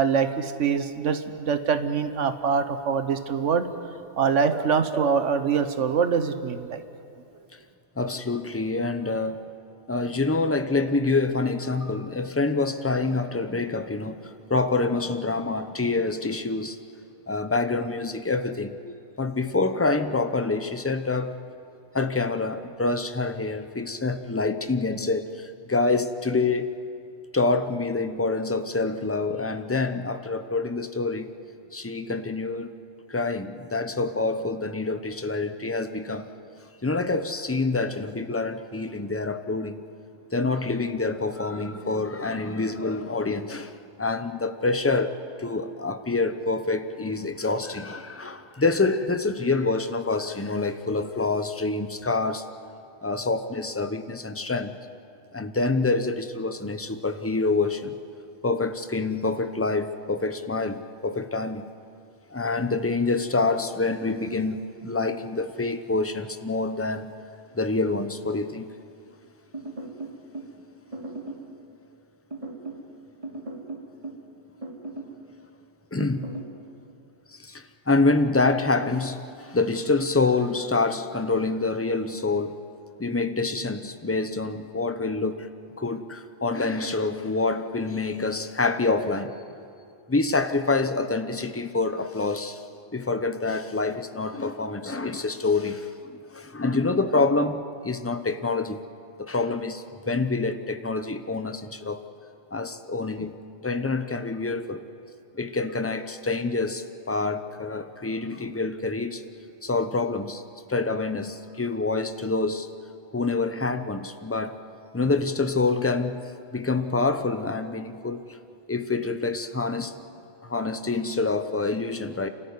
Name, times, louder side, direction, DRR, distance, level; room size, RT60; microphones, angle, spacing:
voice 1, 0.0-3.6 4.2-6.8, right 6 dB, 90° right, 10 dB, 1.4 m, -24 dB
voice 2, 8.0-9.5 9.9-16.8 17.3-21.3 21.9-26.7 27.3-31.3 31.7-32.7 33.1-36.3 36.8-39.8 40.3-45.1 45.4-52.5 53.0-54.7 55.3-58.0 58.4-61.6 62.3-67.1 67.5-68.7 70.9-71.0 75.9-76.3 77.3-82.6 83.0-85.5 85.8-89.3 90.1-92.6 92.9-98.8 99.2-102.0 102.5-103.3 103.6-104.9 105.3-109.2 109.6-110.4 110.7-112.7 113.1-114.6 114.9-116.2 116.5-118.4 118.7-120.0 120.4-122.3, left 3 dB, 15° left, 9 dB, 0.7 m, -26 dB
sound 1, 69.5-70.5 70.9-71.5 72.3-72.9 73.2-74.3 74.6-75.2 76.0-76.5, right 2 dB, 30° right, 3.2 m, -37 dB
29.0 x 13.5 x 9.7 m, 2.6 s
omnidirectional pair, 1.2 m